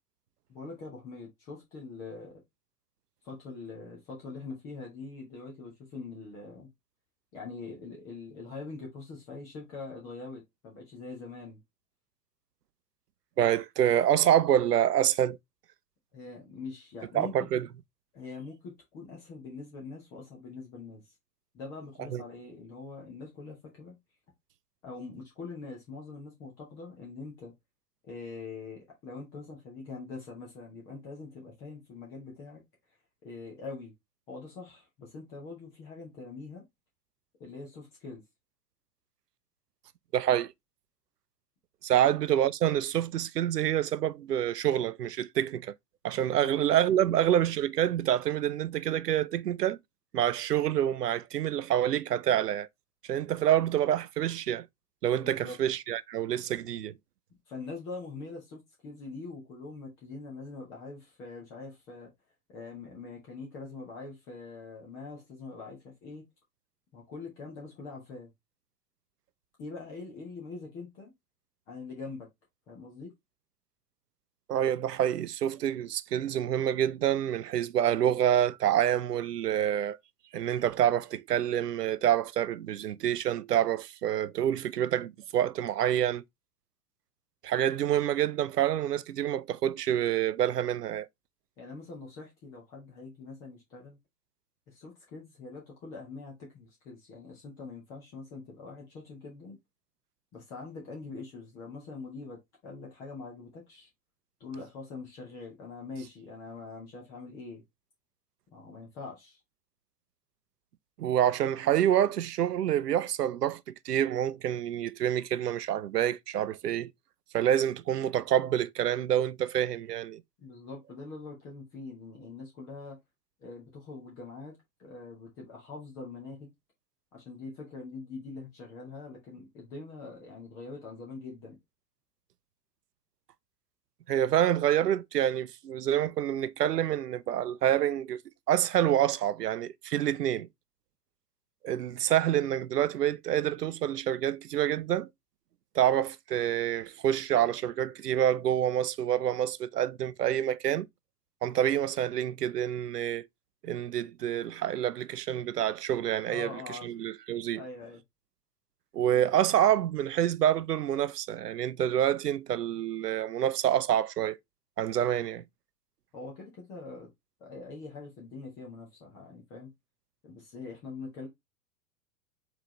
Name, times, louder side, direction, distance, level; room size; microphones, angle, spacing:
voice 1, 0.5-2.4 3.2-6.7 7.3-11.6 16.1-17.3 18.1-21.1 21.5-24.0 24.8-27.5 28.0-32.6 33.2-33.9 34.3-36.6 37.4-38.2 41.9-42.1 46.2-46.5 55.2-55.6 57.5-62.1 62.5-66.2 66.9-68.3 69.6-71.1 71.7-72.3 72.7-73.1 91.6-94.0 94.7-99.6 100.3-103.9 104.4-107.6 108.5-109.4 120.4-123.0 123.4-126.5 127.1-131.6 156.3-156.9 157.5-158.0 166.1-167.1 167.4-169.7 170.2-171.3, left 4 dB, 10° left, 0.3 m, -43 dB
voice 2, 13.4-15.4 17.1-17.7 22.1-22.2 40.1-40.5 41.8-45.7 46.0-49.8 50.1-52.7 53.0-54.7 55.0-56.9 74.5-80.0 80.3-86.2 87.4-91.1 111.0-116.9 117.3-120.2 134.1-138.2 138.5-140.5 141.6-145.1 145.7-150.9 151.4-153.3 153.6-157.6 158.9-164.4 164.8-165.4, right 11 dB, 80° right, 0.6 m, -27 dB
4.6 x 3.8 x 2.9 m
figure-of-eight pair, 100°, 47 cm